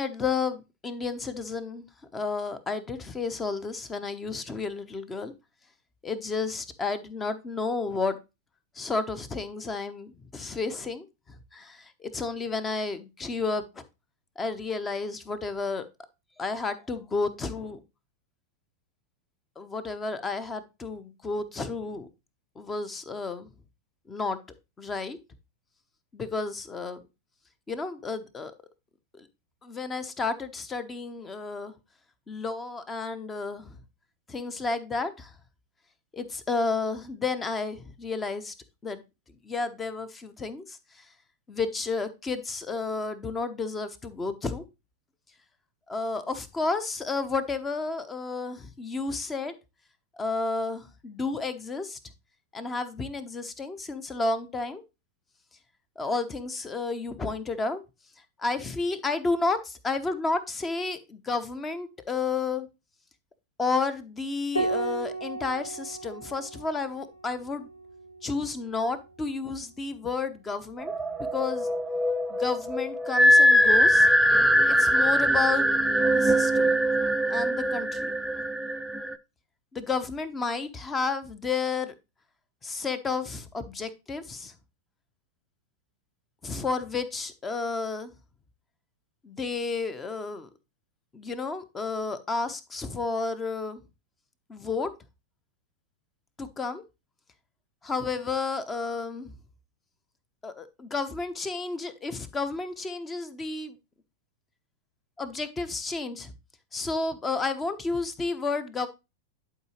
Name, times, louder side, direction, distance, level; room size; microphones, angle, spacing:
voice 1, 0.0-1.9 2.1-5.3 6.0-8.2 8.7-13.8 14.4-15.9 16.4-17.8 19.6-22.1 22.6-23.5 24.1-24.4 24.8-25.2 26.1-27.0 27.7-28.5 29.2-29.3 29.6-31.7 32.3-33.8 34.3-35.3 36.1-38.5 38.8-39.0 39.4-41.0 41.5-44.6 45.9-49.6 50.2-52.0 52.5-54.8 56.0-57.8 58.4-62.7 63.6-67.7 68.2-70.9 71.2-71.7 72.3-74.1 74.7-75.7 76.1-76.8 77.3-78.2 79.7-81.9 82.6-84.5 86.4-88.1 89.2-90.5 91.1-93.8 94.5-94.9 96.4-96.8 97.8-99.3 100.4-103.8 105.2-106.3 106.7-108.9, left 4 dB, 20° left, 0.9 m, -31 dB
Piano, 64.5-69.4 71.0-71.8, right 2 dB, 70° left, 1.7 m, -36 dB
sound 1, 70.8-79.1, equal, 5° right, 0.5 m, -22 dB
11.0 x 4.9 x 3.1 m
figure-of-eight pair, 90°, 0 cm